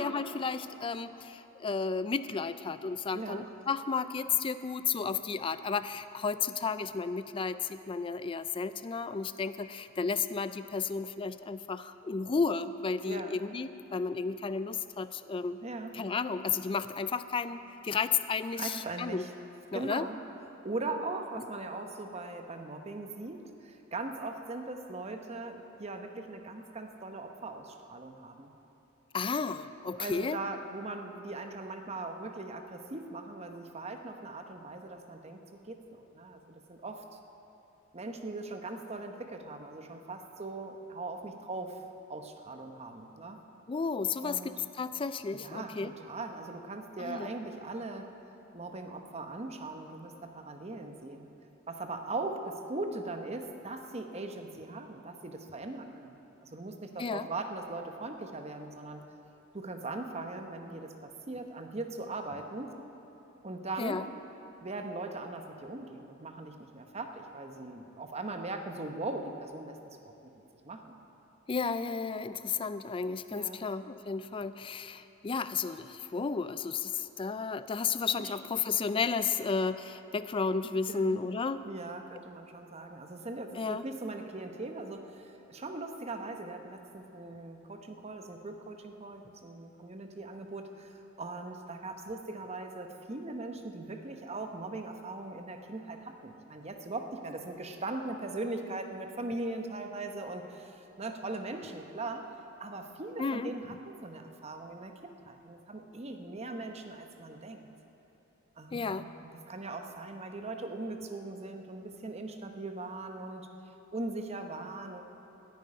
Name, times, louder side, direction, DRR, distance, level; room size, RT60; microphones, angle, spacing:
voice 1, 0.0-15.6 15.9-19.2 19.7-20.1 29.1-30.4 43.7-45.9 47.0-47.3 57.0-57.3 63.8-64.0 71.5-81.6 83.6-83.8 103.2-103.5 108.7-109.1, left 5 dB, 25° left, 13 dB, 0.3 m, -33 dB
voice 2, 3.1-3.5 13.0-13.4 15.6-15.9 18.6-19.3 19.7-20.2 20.6-28.5 30.0-37.2 37.9-43.4 44.2-44.5 45.4-48.1 48.5-51.3 51.7-59.0 59.5-62.7 63.4-64.0 64.6-70.3 70.6-71.0 73.3-73.6 78.2-78.3 80.9-81.3 81.6-102.3 102.6-107.7 108.6-113.5 113.9-115.0, right 2 dB, 30° right, 5 dB, 0.9 m, -40 dB
10.5 x 9.3 x 9.6 m, 3.0 s
head